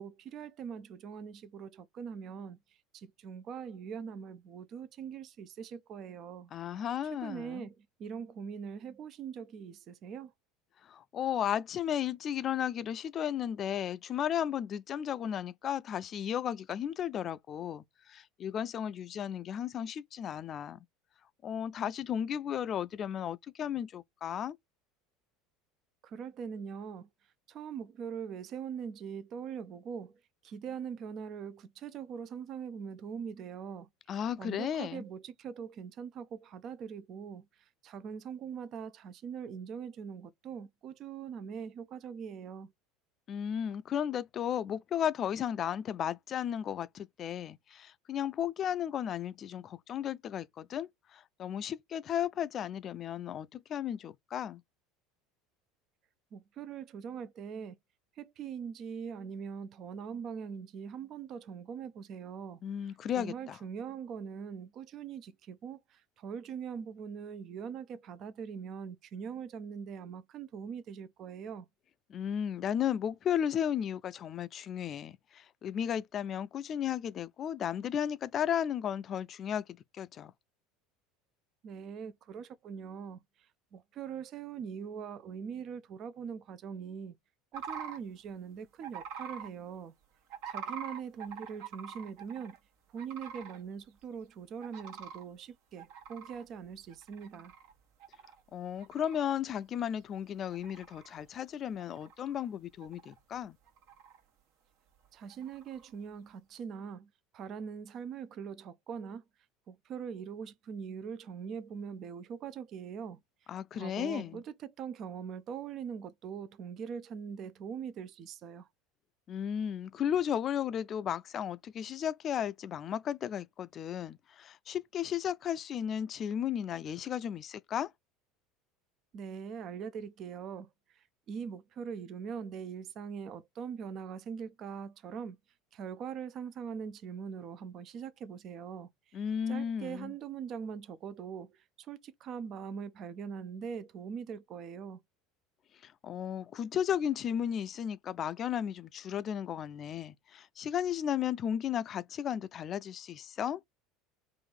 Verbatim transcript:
필요할 때만 조정하는 식으로 접근하면 집중과 유연함을 모두 챙길 수 있으실 거예요. 아하. 최근에 이런 고민을 해보신 적이 있으세요? 어, 아침에 일찍 일어나기를 시도했는데 주말에 한번 늦잠 자고 나니까 다시 이어가기가 힘들더라고. 일관성을 유지하는 게 항상 쉽진 않아. 어, 다시 동기부여를 얻으려면 어떻게 하면 좋을까? 그럴 때는요, 처음 목표를 왜 세웠는지 떠올려 보고 기대하는 변화를 구체적으로 상상해 보면 도움이 돼요. 아, 완벽하게 그래? 못 지켜도 괜찮다고 받아들이고 작은 성공마다 자신을 인정해 주는 것도 꾸준함에 효과적이에요. 음, 그런데 또 목표가 더 이상 나한테 맞지 않는 것 같을 때 그냥 포기하는 건 아닐지 좀 걱정될 때가 있거든? 너무 쉽게 타협하지 않으려면 어떻게 하면 좋을까? 목표를 조정할 때 회피인지 아니면 더 나은 방향인지 한 번 더 점검해 보세요. 음, 정말 그래야겠다. 중요한 거는 꾸준히 지키고 덜 중요한 부분은 유연하게 받아들이면 균형을 잡는 데 아마 큰 도움이 되실 거예요. 음, 나는 목표를 세운 이유가 정말 중요해. 의미가 있다면 꾸준히 하게 되고, 남들이 하니까 따라하는 건 덜 중요하게 느껴져. 네, 그러셨군요. 목표를 세운 이유와 의미를 돌아보는 과정이 꾸준함을 유지하는 데 큰 역할을 해요. 자기만의 동기를 중심에 두면 본인에게 맞는 속도로 조절하면서도 쉽게 포기하지 않을 수 있습니다. 어, 그러면 자기만의 동기나 의미를 더 잘 찾으려면 어떤 방법이 도움이 될까? 자신에게 중요한 가치나 바라는 삶을 글로 적거나 목표를 이루고 싶은 이유를 정리해 보면 매우 효과적이에요. 아, 과거 그래? 뿌듯했던 경험을 떠올리는 것도 동기를 찾는 데 도움이 될 수 있어요. 음, 글로 적으려고 그래도 막상 어떻게 시작해야 할지 막막할 때가 있거든. 쉽게 시작할 수 있는 질문이나 예시가 좀 있을까? 네, 알려드릴게요. 이 목표를 이루면 내 일상에 어떤 변화가 생길까?처럼 결과를 상상하는 질문으로 한번 시작해 보세요. 짧게 음. 한두 문장만 적어도 솔직한 마음을 발견하는데 도움이 될 거예요. 어, 구체적인 질문이 있으니까 막연함이 좀 줄어드는 것 같네. 시간이 지나면 동기나 가치관도 달라질 수 있어?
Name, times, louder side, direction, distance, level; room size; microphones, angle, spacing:
voice 1, 0.0-2.6 2.9-6.5 7.2-10.3 26.0-27.1 27.5-30.2 30.4-33.9 34.4-37.4 37.8-42.7 56.3-57.8 58.2-62.6 63.2-71.7 81.6-83.2 83.7-87.1 87.5-89.9 90.5-92.6 92.9-97.5 105.1-109.2 109.7-113.2 113.7-118.7 129.1-130.7 131.0-135.4 135.7-139.2 139.5-145.0, right 7 dB, 50° right, 0.6 m, -42 dB
voice 2, 6.5-7.7 10.8-20.8 21.4-24.6 34.1-35.0 43.3-54.6 62.6-63.6 72.1-80.3 98.5-103.6 113.5-114.4 119.3-127.9 139.1-140.1 145.8-153.6, left 9 dB, 45° left, 0.4 m, -34 dB
sound 1, 87.5-88.0 88.8-89.5 90.3-92.6 93.0-93.6 94.0-94.1 94.6-95.2 95.8-97.7 98.0-98.4 98.8-99.3 99.9-100.0 100.4-101.2 101.8-102.5 102.8-103.4 103.7-104.2 105.3-105.9, right 7 dB, 65° right, 1.3 m, -44 dB
3.9 x 2.5 x 3.5 m
hypercardioid pair, 75°, 0 cm